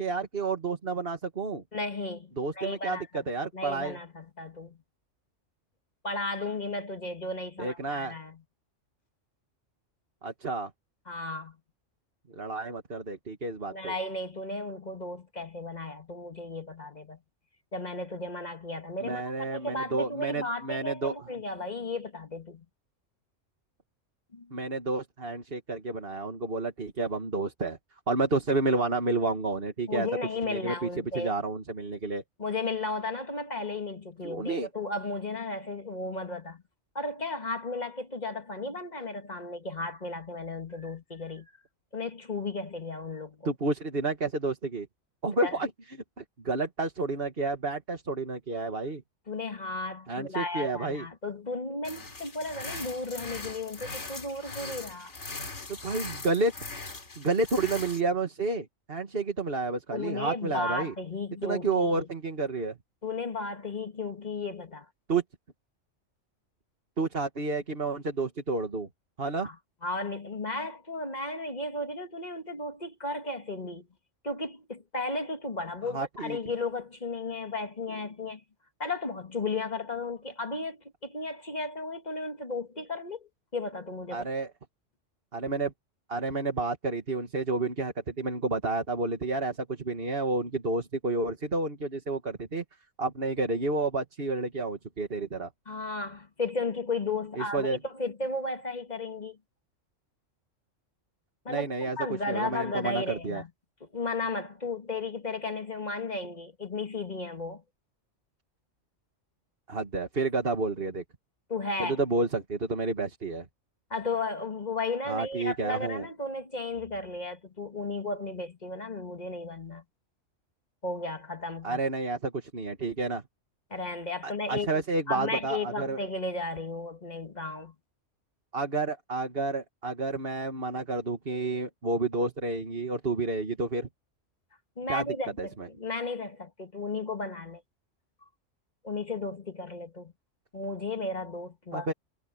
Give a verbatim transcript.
यार कि और दोस्त ना बना सकूं? नहीं, दोस्ती नहीं में क्या बना दिक्कत है यार, नहीं पढ़ाई। बना सकता तू। पढ़ा दूंगी मैं तुझे जो नहीं समझ देखना में आ है। रहा है। अच्छा। हाँ। लड़ाई मत कर, देख ठीक है इस बात पे। लड़ाई नहीं, तूने उनको दोस्त कैसे बनाया तू मुझे ये बता दे बस। जब मैंने तुझे मना किया था, मेरे मना मैंने करने के मैंने बाद भी दो तू मेरी मैंने बातें मैंने कैसे दो नहीं सुन गया भाई, ये बता दे तू। मैंने दोस्त हैंडशेक करके बनाया, उनको बोला ठीक है अब हम दोस्त हैं। और मैं तो उससे भी मिलवाना मिलवाऊंगा उन्हें, ठीक है, मुझे ऐसा नहीं कुछ नहीं है कि मिलना मैं पीछे पीछे उनसे। जा रहा हूँ उनसे मिलने के लिए। मुझे मिलना होता ना तो मैं पहले ही मिल चुकी क्यों होती, नहीं? तो तू अब मुझे ना ऐसे वो मत बता। और क्या हाथ मिला के तू ज्यादा फनी बनता है मेरे सामने कि हाथ मिला के मैंने उनसे दोस्ती करी? तूने छू भी कैसे लिया उन लोग तू को? पूछ रही थी ना कैसे दोस्ती की। ओबे ग- भाई, गलत टच थोड़ी ना किया है, बैड टच थोड़ी ना किया है भाई। तूने हाथ हैंडशेक मिलाया किया है था भाई। ना, तो तूने मैंने तुझसे बोला था ना दूर रहने के लिए उनसे, तो तू दूर क्यों नहीं रहा? तो भाई गले गले थोड़ी ना मिल लिया मैं उससे। हैंडशेक ही तो मिलाया, बस खाली तूने हाथ मिलाया भाई। बात ही इतना क्यों क्यों ओवर की? थिंकिंग कर रही है? तूने बात ही क्यों की ये बता। तू तू चाहती है कि मैं उनसे दोस्ती तोड़ दूं, है ना? हाँ नहीं, मैं तो मैं ये सोच रही हूँ तूने उनसे दोस्ती कर कैसे ली? क्योंकि इस- पहले तो तू बड़ा बोलता हाँ था, अरे ठीक ये है। लोग अच्छी नहीं है, वैसी हैं ऐसी हैं। पहले तो बहुत चुगलियां करता था उनकी, अभी ये इतनी अच्छी कैसे हुई तूने उनसे दोस्ती कर ली? ये बता तू मुझे बस। अरे अरे मैंने अरे मैंने बात करी थी उनसे, जो भी उनकी हरकतें थी मैंने उनको बताया था। बोले थे यार ऐसा कुछ भी नहीं है, वो उनकी दोस्त थी कोई और सी, तो उनकी वजह से वो करती थी। अब नहीं करेगी वो, अब अच्छी लड़कियां हो चुकी है तेरी तरह। हाँ, फिर से उनकी कोई दोस्त आ इस गई वजह तो फिर से वो वैसा ही करेंगी। मतलब नहीं तू नहीं, ऐसा ना कुछ नहीं होगा, गधा का मैंने इनको गधा मना ही कर दिया रहेगा। है। तू मना मत, तू तेरी तेरे कहने से वो मान जाएंगे, इतनी सीधी है वो। हद है, फिर कथा बोल रही है देख। तू है। तो तू तो बोल सकती है, तो, तो मेरी बेस्टी है। हाँ तो वो- वही ना, हाँ नहीं अब ठीक है लग रहा है हूँ। ना तूने चेंज कर लिया है, तो तू उन्हीं को अपनी बेस्टी बना, मुझे नहीं बनना। हो गया, खत्म खत्म। अरे नहीं ऐसा कुछ नहीं है, ठीक है ना? रहने दे, अब अ- तो मैं अच्छा एक वैसे एक अब बात मैं बता, एक अगर हफ्ते के लिए जा रही हूँ अपने गाँव। अगर अगर अगर मैं मना कर दूं कि वो भी दोस्त रहेंगी और तू भी रहेगी, तो फिर मैं क्या नहीं रह दिक्कत है इसमें? सकती, मैं नहीं रह सकती, तू उन्हीं को बना ले। उन्हीं से दोस्ती कर ले तू। मुझे मेरा दोस्त बस। अबे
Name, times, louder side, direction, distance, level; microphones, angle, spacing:
voice 1, 0.0-1.6 2.4-4.0 7.6-8.2 10.2-10.7 12.3-14.0 19.0-21.2 24.5-27.8 28.1-30.1 30.4-32.2 34.2-34.7 43.4-44.9 45.2-49.0 50.1-51.1 55.7-56.5 57.2-60.9 61.4-62.8 65.1-65.2 67.0-68.9 69.2-69.5 75.9-76.4 84.1-84.5 85.3-85.7 86.1-92.6 93.0-95.5 97.4-97.8 101.5-103.4 109.7-111.0 111.8-113.5 115.1-116.0 121.6-123.2 124.2-126.0 128.5-133.9 134.9-135.1 135.4-135.7 141.7-141.9, right 3 dB, 50° right, 2.2 m, -30 dB
voice 2, 1.7-3.2 3.5-4.8 6.0-8.4 11.1-11.6 13.7-17.2 17.7-19.2 19.5-22.6 24.3-24.6 29.9-31.3 32.4-36.6 36.9-41.5 41.9-43.5 45.4-45.5 49.3-55.1 59.9-62.1 63.0-64.9 69.4-69.6 69.8-73.9 74.2-78.4 78.8-84.3 95.6-99.4 101.4-103.5 103.8-107.6 111.5-112.0 113.9-119.8 120.8-121.8 123.7-124.7 125.1-127.7 134.8-137.6 138.8-140.1 140.5-141.9, left 3 dB, 35° left, 1.8 m, -34 dB
sound 1, 51.8-58.0, left 3 dB, 65° left, 3.2 m, -40 dB
omnidirectional pair, 1.3 m